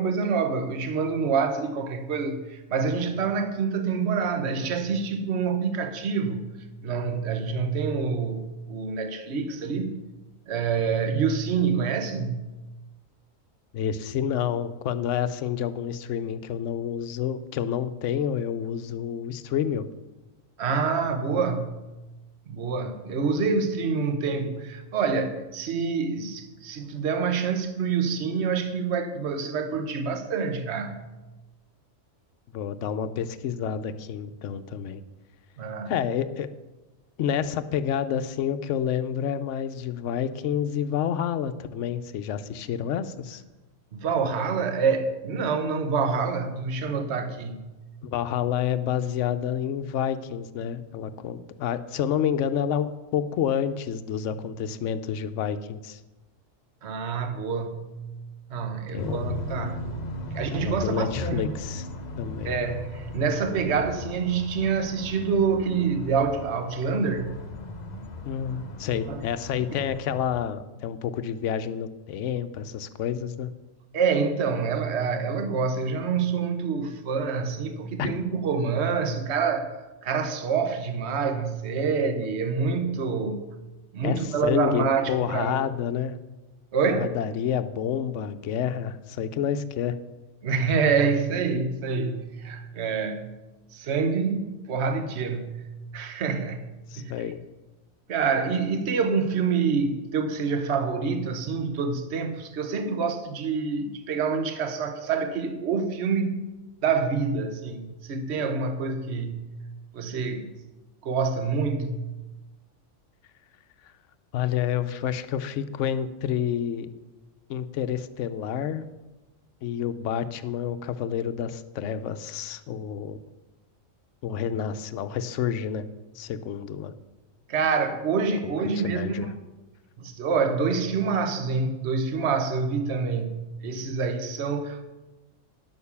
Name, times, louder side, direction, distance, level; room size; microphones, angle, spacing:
voice 1, 0.0-6.5 6.8-10.0 10.5-12.4 20.6-21.9 22.5-31.0 35.6-35.9 43.9-47.7 56.8-58.1 58.5-61.5 62.4-67.4 69.1-69.2 73.9-79.7 80.0-83.4 83.9-85.6 86.7-87.1 90.4-93.4 93.7-95.7 95.9-96.7 97.0-97.1 98.1-106.4 106.8-109.4 109.9-110.5 111.0-112.1 127.5-129.3 130.0-134.9, right 5 dB, 55° right, 1.2 m, -27 dB
voice 2, 13.7-19.9 32.5-35.0 35.9-36.5 37.2-43.4 48.0-56.0 58.9-59.2 60.5-61.9 62.2-62.5 68.2-73.5 78.0-78.1 84.0-86.2 86.9-90.0 96.9-97.4 114.3-116.9 117.5-118.8 119.6-123.2 124.2-125.8 126.1-126.9 128.4-129.3, left 9 dB, 70° left, 1.0 m, -29 dB
sound 1, 59.0-70.4, left 3 dB, 40° left, 0.8 m, -37 dB
11.0 x 6.6 x 7.0 m
omnidirectional pair, 1.4 m